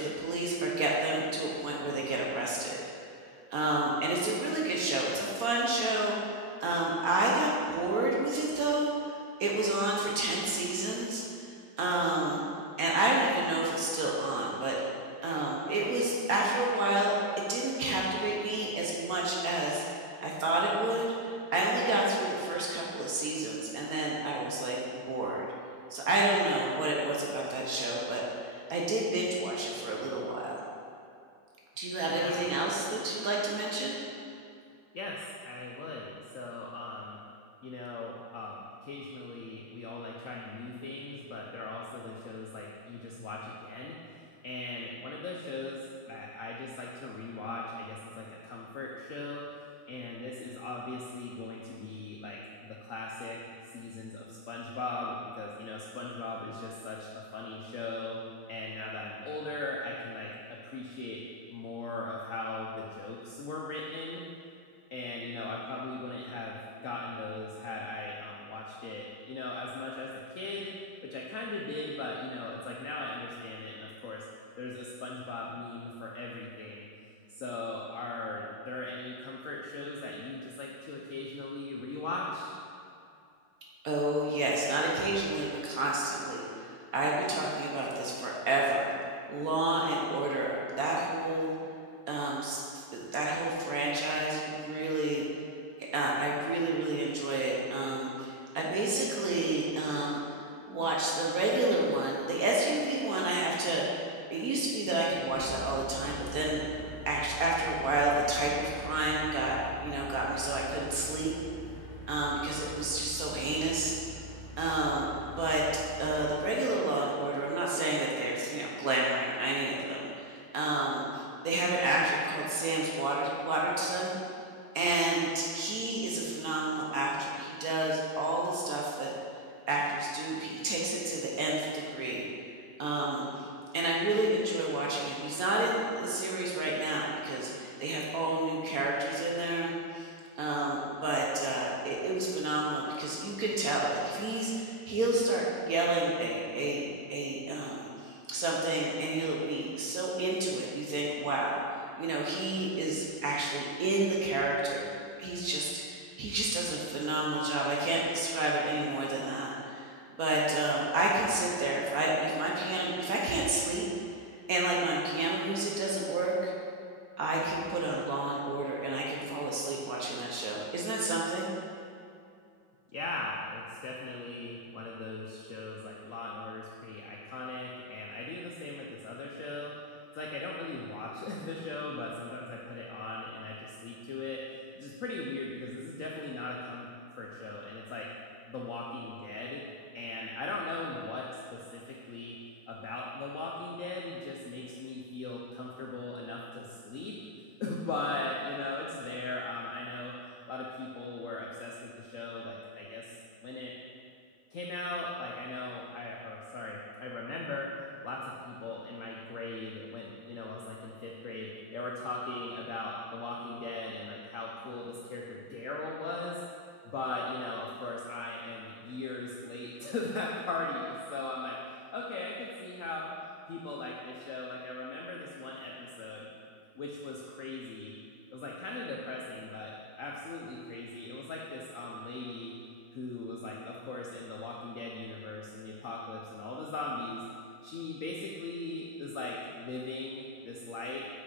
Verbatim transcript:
the police or get them to a point where they get arrested. Um, and it's a really good show. It's a fun show. Um, I got bored with it though. It was on for ten seasons. Um, and I don't even know if it's still on, but um, it was, after a while, it didn't captivate me as much as I thought it would. I only got through the first couple of seasons, and then I was like bored. So I don't know what it was about that show, but I did binge watch it for a little while. Do you have anything else that you'd like to mention? Yes, I would. So, um, you know, um, occasionally we all like trying new things, but there are also the shows like you just watch again. And one of those shows that I just like to rewatch, I guess it's like a comfort show. And this is obviously going to be like the classic seasons of SpongeBob because, you know, SpongeBob is just such a funny show. And now that I'm older, I can like appreciate more of how the jokes were written. And, you know, I probably wouldn't have gotten those had I um, watched it, you know, as much as a kid, which I kind of did, but, you know, it's like now I understand it. And of course, there's a SpongeBob meme for everything. So are there any comfort shows that you just like to occasionally rewatch? Oh yes, not occasionally, but constantly. I've been talking about this forever. Law and Order. That whole um, s- that whole franchise really, uh, I really really enjoy it. Um, I basically um, watched the regular one, the S U V one. I have to. It used to be that I could watch that all the time, but then act- after a while, the type of crime got you know got me so I couldn't sleep um, because it was just so heinous. Um, but uh, the regular Law and Order, I'm not saying that there's you know glamour in any of them. Um, they have an actor called Sam Water- Waterston, and he is a phenomenal actor. He does all the stuff that actors do. He takes it to the nth degree. Um, and I really enjoy watching him. He's not in the series right now because they have all new characters in there. Um, but uh, it, it was phenomenal because you could tell if he's he'll start yelling a a, a um, something and he'll be so into it. You think, wow, you know, he is actually in the character. He's just he just does a phenomenal job. I can't describe it any more than that. But um, I can sit there if I if my piano if I can't sleep and like my piano music doesn't work, I can put on Law and Order and I can fall asleep watching that show. Isn't that something? Yeah, it's definitely one of those shows like Law and Order is pretty iconic, and I do the same with this other show. It's like I don't really watch the show, but sometimes I put it on and I just sleep to it, which is pretty weird because this is definitely not a comfort show, and it's like The Walking Dead, and I don't know what specifically about The Walking Dead just makes me feel comfortable enough to sleep, but you know it's there. Um, I know a lot of people were obsessed with the show, like I guess when it came out, like I know I or sorry, I remember lots of people in my grade when you know I was like in fifth grade, they were talking about The Walking Dead and like how cool this character Daryl was. But you know, of course, I am years late to that party, so I'm like, okay, I can see how people like this show. Like I remember this one episode, which was crazy. It was like kind of depressing, but absolutely crazy. It was like this um lady who was like, of course, in the Walking Dead universe and the apocalypse and all the zombies. She basically is like living this life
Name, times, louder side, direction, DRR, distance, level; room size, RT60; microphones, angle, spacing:
voice 1, 0.0-2.8 3.5-11.5 11.8-12.4 12.8-15.0 15.2-25.4 25.9-30.6 31.8-34.0 83.8-88.9 89.3-91.5 92.1-95.2 95.9-100.4 100.7-106.6 107.1-109.6 109.8-111.3 112.1-113.9 114.6-115.1 115.4-115.6 116.0-124.2 124.7-129.1 129.7-132.3 132.8-133.5 133.7-154.9 155.2-163.9 164.5-166.5 167.2-171.5, right 2 dB, 60° right, -2 dB, 1.0 m, -30 dB
voice 2, 32.1-32.5 34.9-37.2 37.6-49.5 49.9-53.4 53.7-58.2 58.5-64.2 64.9-70.8 71.0-74.3 74.6-76.9 77.4-82.5 172.9-179.8 180.1-184.5 184.7-186.9 187.2-188.1 188.5-189.6 189.9-192.4 192.7-197.2 197.6-200.2 200.5-203.1 203.4-203.8 204.5-216.4 216.8-223.2 223.5-226.3 226.8-227.9 228.3-232.5 232.9-237.2 237.6-241.0, left 3 dB, 80° left, -1 dB, 0.7 m, -39 dB
sound 1, 105.3-116.3, equal, 50° left, 0.4 m, -44 dB
7.1 x 5.1 x 4.1 m, 2.4 s
omnidirectional pair, 2.1 m